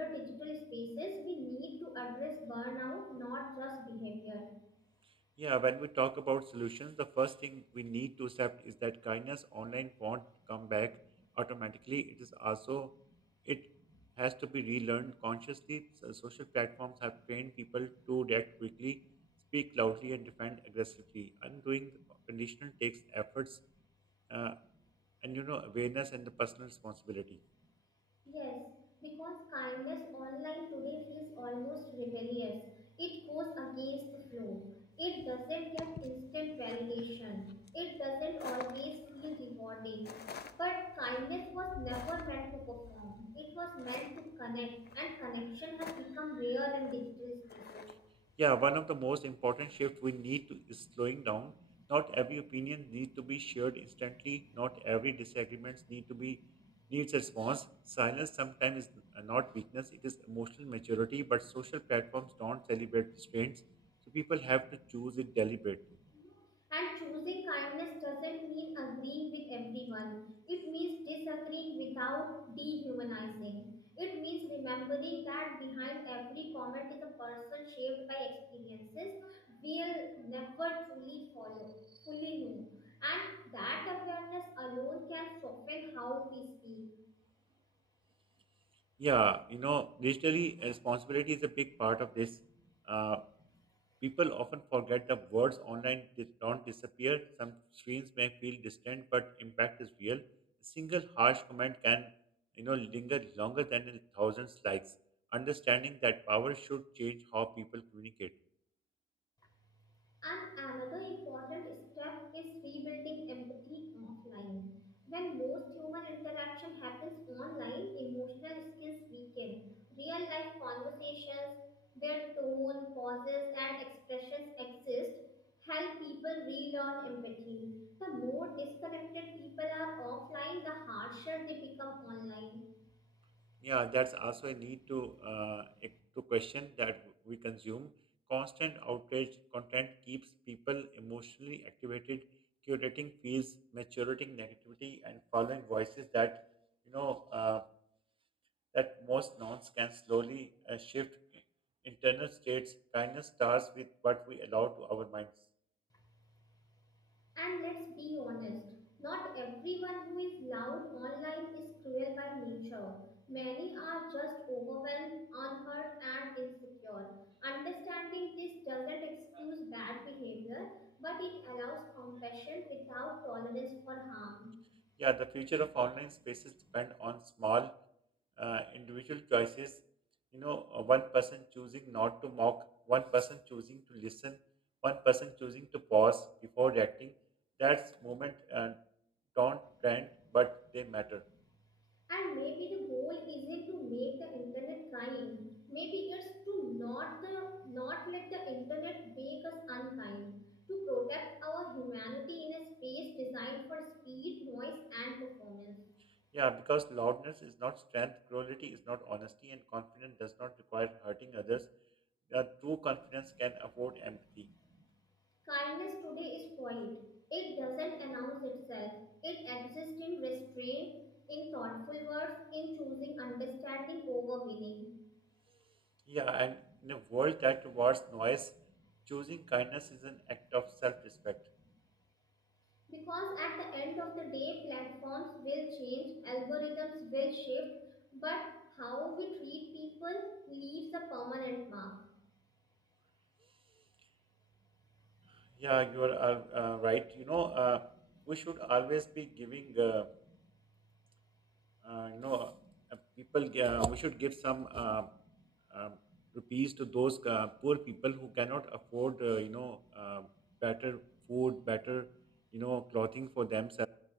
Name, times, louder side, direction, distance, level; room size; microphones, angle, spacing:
voice 1, 0.0-4.5 28.2-28.7 29.0-32.7 33.0-34.7 35.0-40.2 40.5-47.8 56.0-56.1 66.1-66.3 66.7-81.8 82.1-86.9 110.2-114.7 115.1-119.6 119.9-121.6 121.9-125.2 125.6-132.6 157.4-158.7 159.0-163.0 163.3-174.5 192.1-200.4 200.7-205.8 214.4-214.5 215.4-217.0 217.3-221.0 221.3-224.9 232.9-237.8 238.1-242.0, left 1 dB, 20° left, 4.7 m, -42 dB
voice 2, 5.4-11.0 11.4-12.9 13.5-13.6 14.2-19.0 19.5-21.9 22.3-23.6 24.3-24.6 25.2-27.4 48.4-51.5 51.9-56.4 56.9-57.7 58.0-58.9 59.2-63.5 64.1-65.8 89.0-92.4 92.9-93.3 94.0-97.6 97.9-100.2 100.8-102.1 102.6-104.9 105.3-108.3 133.6-135.9 136.2-137.9 138.3-142.2 142.7-146.4 146.9-147.7 148.7-151.1 151.8-155.3 175.0-177.8 178.4-179.8 180.3-184.4 184.8-186.3 186.6-187.1 187.6-188.8 189.4-191.2 206.3-211.7 212.3-214.5 226.1-228.5 229.1-231.4 245.6-247.9 248.3-250.1 251.8-252.5 252.9-255.1 255.7-256.0 256.5-260.3 260.6-261.0 261.3-262.1 262.5-263.9, right 6 dB, 25° right, 0.3 m, -36 dB
sound 1, 35.0-48.8, left 6 dB, 50° left, 0.9 m, -51 dB
17.0 x 10.5 x 2.9 m
cardioid pair, 65°, 20 cm